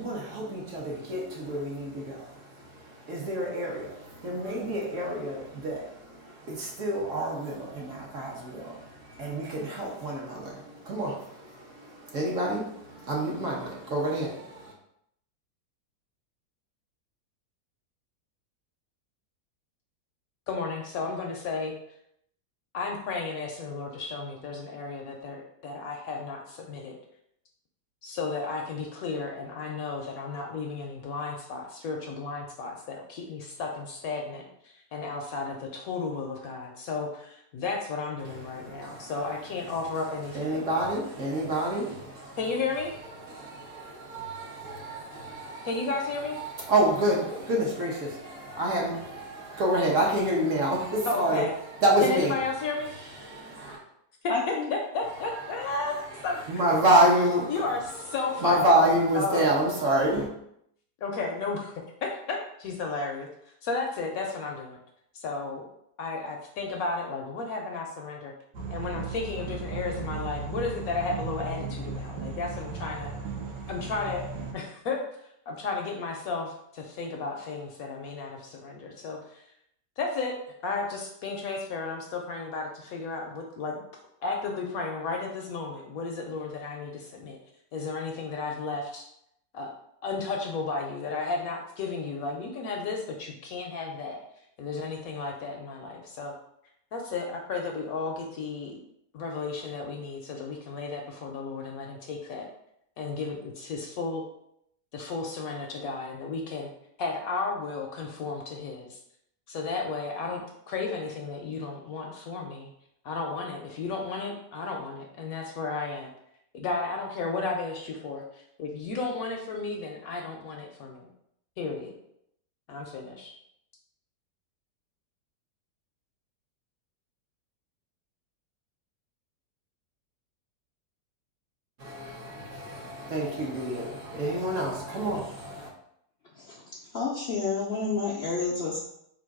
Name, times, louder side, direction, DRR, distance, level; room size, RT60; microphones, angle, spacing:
voice 1, 0.0-14.7 38.2-53.8 55.1-60.3 131.8-135.7, right 1 dB, 55° right, -3 dB, 1.2 m, -29 dB
voice 2, 20.5-21.7 22.7-27.0 28.0-40.6 42.4-43.0 45.6-46.4 51.1-51.5 52.0-52.9 54.7-56.0 56.2-56.8 57.5-58.6 59.1-59.4 61.0-61.7 62.0-63.3 63.6-64.8 65.1-65.7 66.0-68.3 68.7-73.1 73.7-74.3 74.5-75.0 75.5-79.4 80.0-80.4 80.6-83.8 84.2-87.4 87.7-89.1 89.5-89.7 90.0-94.2 94.6-96.3 96.9-98.8 99.1-102.5 103.0-104.2 104.9-106.7 107.0-109.0 109.5-112.7 113.0-116.1 116.5-121.1 121.6-121.9 122.7-123.3, left 4 dB, 70° left, 1 dB, 0.9 m, -33 dB
voice 3, 54.3-54.7 136.4-136.6 136.9-138.8, left 4 dB, 85° left, -3 dB, 0.5 m, -29 dB
sound 1, 68.5-74.5, right 4 dB, 90° right, 1.4 m, -36 dB
3.8 x 2.5 x 4.6 m, 0.75 s
omnidirectional pair, 1.8 m